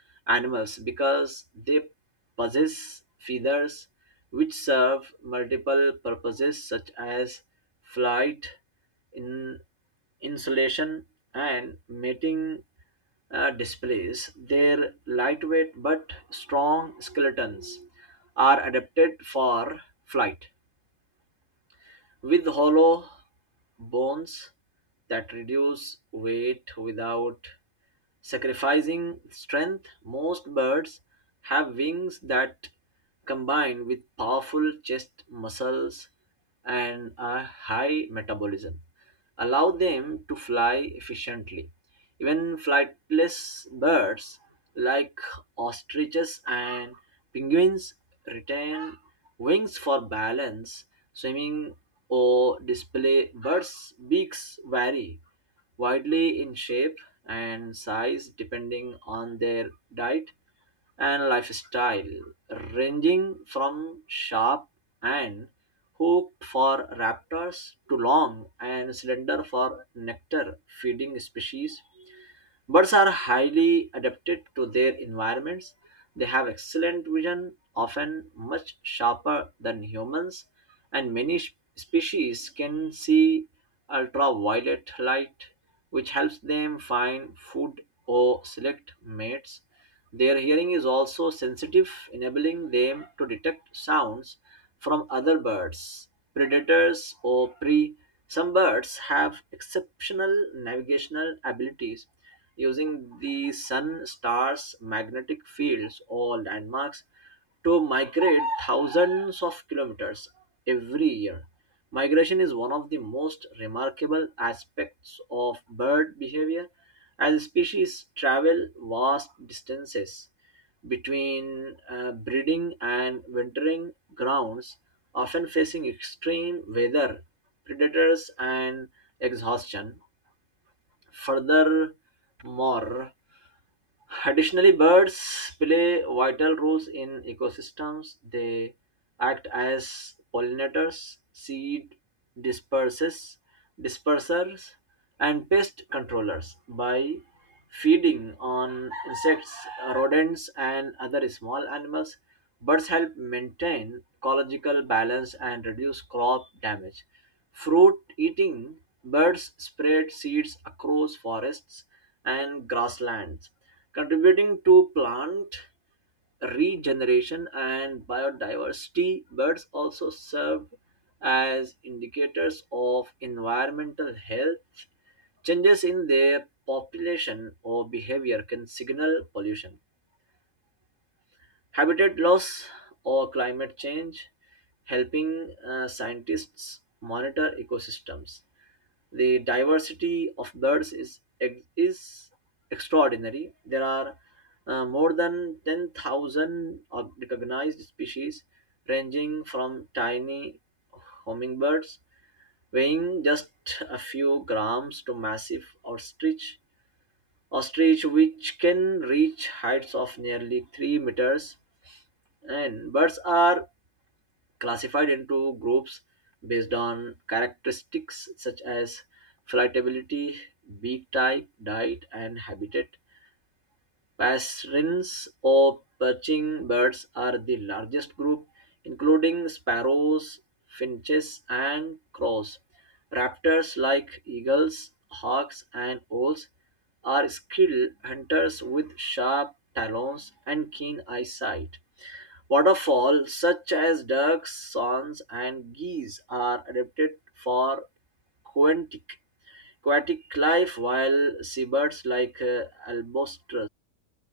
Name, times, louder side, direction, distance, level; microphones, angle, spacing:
voice 1, 0.3-1.9 2.4-3.8 4.3-7.4 7.9-8.6 9.1-9.6 10.2-11.0 11.3-12.6 13.3-17.9 18.4-19.8 20.1-20.4 21.9-22.0 22.2-23.2 23.8-24.5 25.1-27.5 28.2-31.0 31.4-32.5 33.3-36.1 36.7-38.8 39.4-41.7 42.2-44.4 44.8-47.0 47.3-47.9 48.3-49.0 49.4-50.8 51.2-51.7 52.1-55.2 55.8-60.3 61.0-64.6 65.0-65.5 66.0-71.8 72.1-72.3 72.7-75.7 76.2-80.4 80.9-81.5 81.9-83.5 83.9-85.5 85.9-87.8 88.1-89.6 90.1-94.3 94.8-96.0 96.4-98.0 98.3-99.4 99.7-102.0 102.6-107.0 107.6-110.3 110.7-111.4 111.9-116.7 117.2-120.2 120.8-124.7 125.1-127.2 127.7-128.9 129.2-130.0 131.1-131.9 132.4-133.1 134.1-138.7 139.2-141.9 142.4-143.3 143.8-144.7 145.2-147.2 147.7-152.2 152.6-156.9 157.6-158.8 159.0-161.8 162.2-163.4 163.9-165.7 166.4-170.7 171.2-174.6 175.4-179.8 181.7-184.3 184.9-188.4 189.1-192.2 192.7-194.1 194.7-198.4 198.9-200.6 201.1-202.0 202.7-206.6 207.5-211.5 211.9-212.0 212.4-213.7 214.6-216.0 216.4-219.0 219.5-222.9 224.2-228.4 228.8-230.4 230.7-232.6 233.1-236.5 237.0-241.7 242.0-247.9 248.6-249.0 249.5-253.7, right 2 dB, 70° right, 5.5 m, -26 dB
omnidirectional pair, 1.4 m